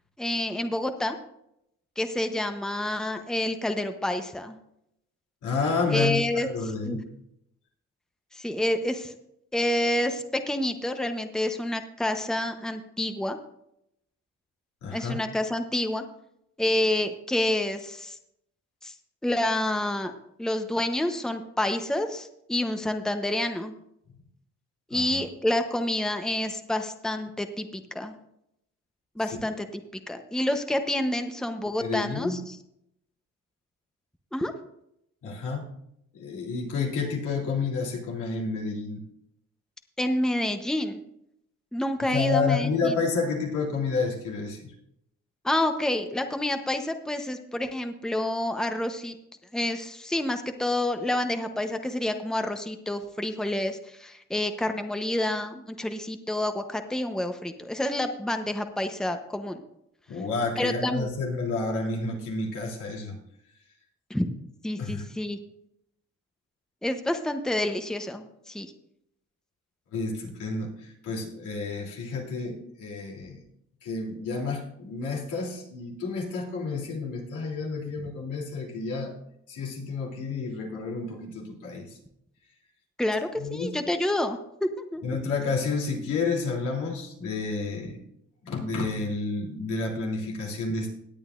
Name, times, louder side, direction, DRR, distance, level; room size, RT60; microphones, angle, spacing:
voice 1, 0.2-1.2 2.0-4.6 5.9-6.5 6.9-7.0 8.3-9.2 9.5-13.4 14.9-16.0 16.6-18.2 18.8-18.9 19.2-20.1 20.4-23.7 24.9-28.1 29.2-29.7 30.1-32.6 34.3-34.5 40.0-41.0 41.7-42.9 45.4-49.1 49.5-59.6 60.6-61.1 64.1-64.3 64.6-65.4 66.8-68.7 83.0-85.0, left 1 dB, ahead, 7 dB, 0.9 m, -28 dB
voice 2, 5.4-7.1 14.8-15.2 24.9-25.2 31.8-32.4 35.2-35.7 36.1-39.0 42.1-44.7 60.1-63.2 64.8-65.0 69.9-73.4 73.8-79.1 79.5-82.0 83.4-83.7 85.0-88.0 88.4-90.9, left 4 dB, 85° left, -1 dB, 3.1 m, -30 dB
18.5 x 8.7 x 2.5 m, 0.78 s
cardioid pair, 90°, 30 cm